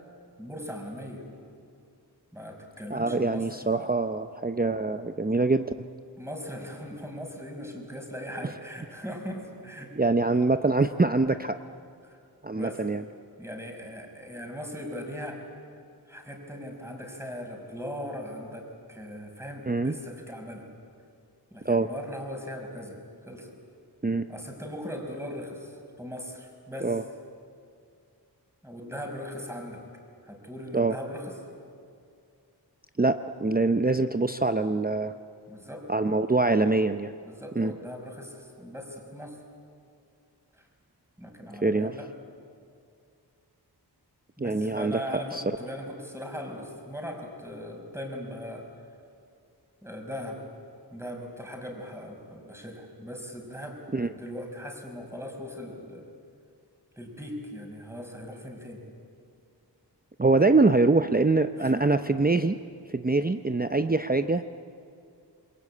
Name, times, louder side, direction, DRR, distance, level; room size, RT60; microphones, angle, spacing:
voice 1, 0.4-1.2 2.3-3.9 6.2-9.9 12.0-12.2 12.5-12.8 13.4-15.4 16.1-20.6 21.5-23.6 24.3-27.0 28.6-29.8 30.2-31.4 35.5-35.9 37.2-39.4 40.5-40.7 41.2-42.1 44.4-48.7 49.8-50.4 50.9-56.1 57.0-58.8 61.6-61.7, equal, 5° right, 1 dB, 5.5 m, -39 dB
voice 2, 2.9-5.7 10.0-11.6 12.4-13.0 19.7-19.9 21.6-21.9 24.0-24.3 26.8-27.0 30.7-31.0 33.0-35.1 35.9-37.1 37.6-37.7 41.6-42.0 44.4-45.0 45.3-45.4 53.9-54.1 60.2-62.6 62.9-64.4, right 3 dB, 20° right, 9 dB, 0.6 m, -24 dB
27.5 x 22.0 x 8.6 m, 2.4 s
wide cardioid pair, 50°, 41 cm